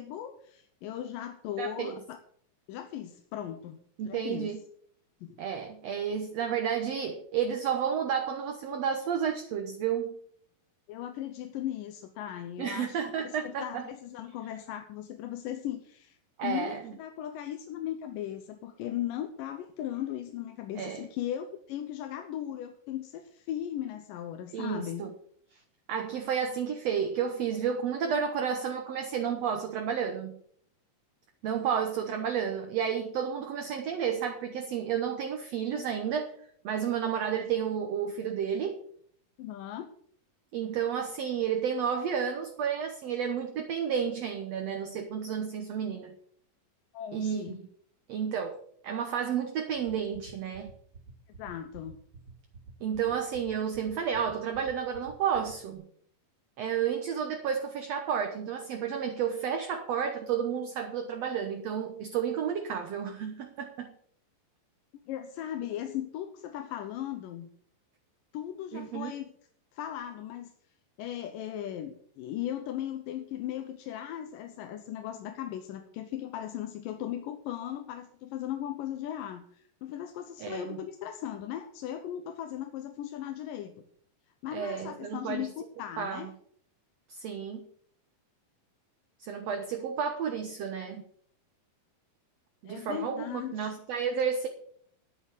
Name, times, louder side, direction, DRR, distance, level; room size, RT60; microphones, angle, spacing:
voice 1, 0.0-2.2 2.7-4.5 5.2-5.4 10.9-25.0 39.4-39.9 46.9-47.6 51.3-52.0 65.1-67.5 68.3-69.3 69.7-70.5 71.0-83.7 84.4-86.3 92.6-93.7, left 11 dB, 75° left, 7 dB, 2.4 m, -37 dB
voice 2, 1.6-2.0 4.0-4.6 5.4-10.2 12.6-13.9 16.4-16.9 20.8-21.0 24.5-25.1 25.9-30.4 31.4-36.3 36.6-38.8 40.5-46.2 47.1-47.6 48.1-48.6 48.8-50.7 52.8-55.9 56.6-64.0 68.7-69.1 80.4-80.8 84.5-85.5 86.0-86.3 87.1-87.7 89.2-91.0 92.6-94.5, right 7 dB, 65° right, 5 dB, 1.8 m, -31 dB
sound 1, 49.7-55.7, right 5 dB, 40° right, 2.8 m, -48 dB
10.5 x 8.6 x 6.7 m, 0.62 s
omnidirectional pair, 4.1 m